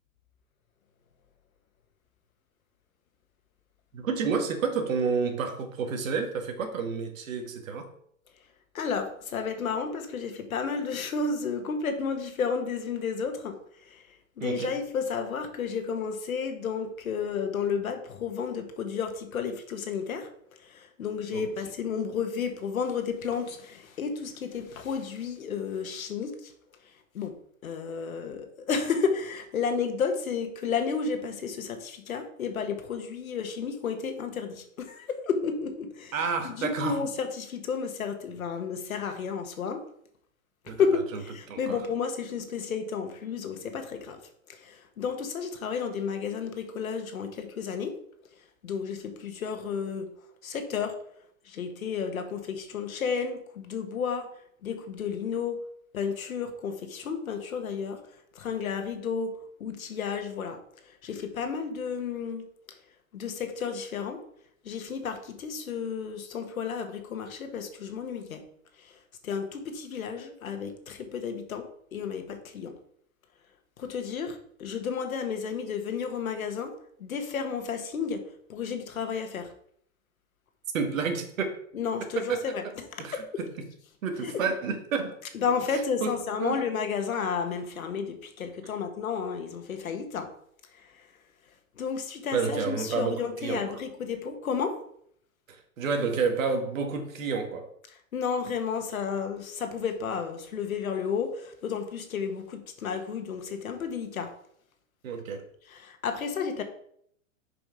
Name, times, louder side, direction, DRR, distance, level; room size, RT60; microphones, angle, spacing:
voice 1, 3.9-7.9 14.4-14.7 21.3-21.4 36.1-37.0 40.7-40.8 41.5-41.8 80.7-81.6 82.2-82.7 83.0-83.5 84.0-85.2 85.7-86.6 92.3-93.8 95.5-97.7 105.0-105.5, right 5 dB, 75° right, 4 dB, 1.9 m, -30 dB
voice 2, 8.7-14.0 14.4-20.3 20.6-26.5 27.1-27.3 27.6-36.1 36.4-39.8 40.6-44.2 44.5-48.0 48.6-50.1 50.4-50.9 51.4-54.3 54.6-55.6 55.9-58.0 58.3-60.6 61.0-62.4 63.1-64.2 64.6-68.4 68.8-68.9 69.2-72.7 73.8-76.7 77.0-78.2 78.5-79.5 81.7-82.6 83.1-83.2 84.2-84.4 85.3-90.3 90.7-91.1 91.8-94.8 98.1-104.3 105.7-106.6, left 6 dB, 90° left, 6 dB, 1.6 m, -32 dB
7.2 x 5.2 x 5.0 m, 0.67 s
hypercardioid pair, 145°, 41 cm